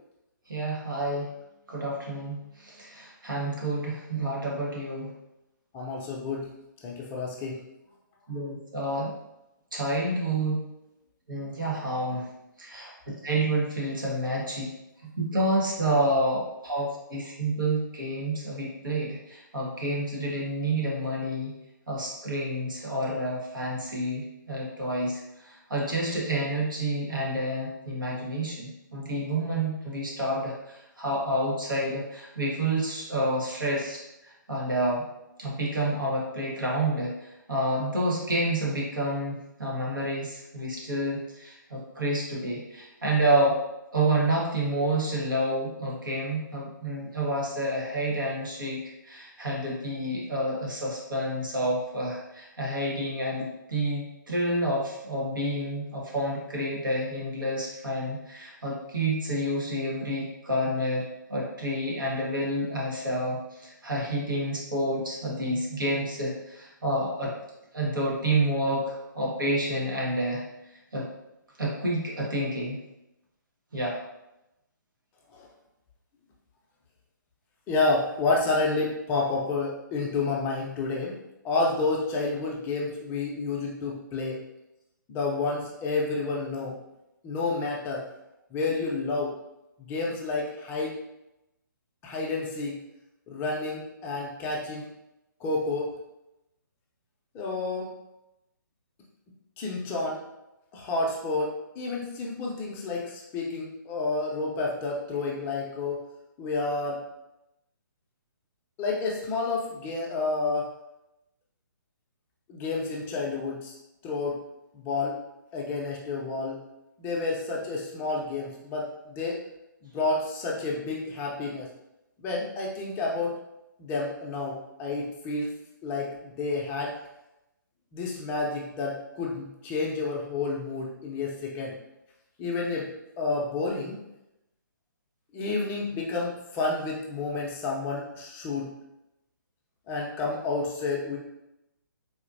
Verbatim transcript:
Yeah, hi. Good afternoon. I'm good. What about you? I'm also good. Thank you for asking. Yes. Uh, childhood. mm, Yeah. Um, the childhood feels a magic because uh, of the simple games we played. Uh, games didn't need a money, or screens, or uh, fancy uh, toys, or just energy and uh, imagination. The moment we stepped ho- outside, we feel uh, stressed and uh, become our playground. Uh, those games become uh, memories we still uh, cherish today. And uh, uh, one of the most loved uh, game uh, mm, was uh, hide and seek, and the uh, suspense of uh, hiding and the thrill of, of being uh, found create a endless fun. Uh, kids used every corner a tree and well as uh, a hitting sports. Uh, these games, uh, uh, though teamwork, or patience, and uh, a, a quick uh, thinking. Yeah. Yeah, what suddenly pop up uh, into my mind today? All those childhood games we used to play, the ones everyone know, no matter where you love. Games like hide, hide and seek, running and catching, coco, oh, chinchon, hotspot, even simple things like speaking uh, rope after throwing, like uh, we are like a small of game. Uh, games in childhoods, throw ball against a wall. They were such a small games, but they brought such a big happiness. When I think about them now, it feels like they had this magic that could change our whole mood in a second. Even a uh, boring evening become fun with moments someone shoot and come outside.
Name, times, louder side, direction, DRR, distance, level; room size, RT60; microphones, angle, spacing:
voice 1, 0.5-1.3 1.7-5.1 8.3-9.1 9.7-10.7 11.3-12.3 12.6-14.7 15.2-21.5 21.9-35.0 35.4-43.6 43.9-67.3 67.7-70.4 70.9-71.1 71.6-72.8 73.7-74.0, right 1 dB, 75° right, -4 dB, 1.4 m, -29 dB
voice 2, 5.7-6.5 6.8-7.6 75.3-75.5 77.7-81.2 81.4-84.4 85.1-86.8 87.2-88.1 88.5-89.3 89.9-91.0 92.0-92.8 93.3-94.9 95.4-95.9 97.3-97.9 99.6-100.2 100.7-106.0 106.4-107.0 108.8-110.7 112.5-113.7 114.0-114.4 114.7-115.2 115.5-116.6 117.0-119.4 119.8-121.7 122.2-123.4 123.8-125.6 125.8-127.0 127.9-131.7 132.4-132.9 133.2-134.0 135.3-138.7 139.9-141.2, left 3 dB, 20° left, -2 dB, 0.5 m, -30 dB
4.2 x 2.7 x 2.6 m, 0.91 s
figure-of-eight pair, 135°, 11 cm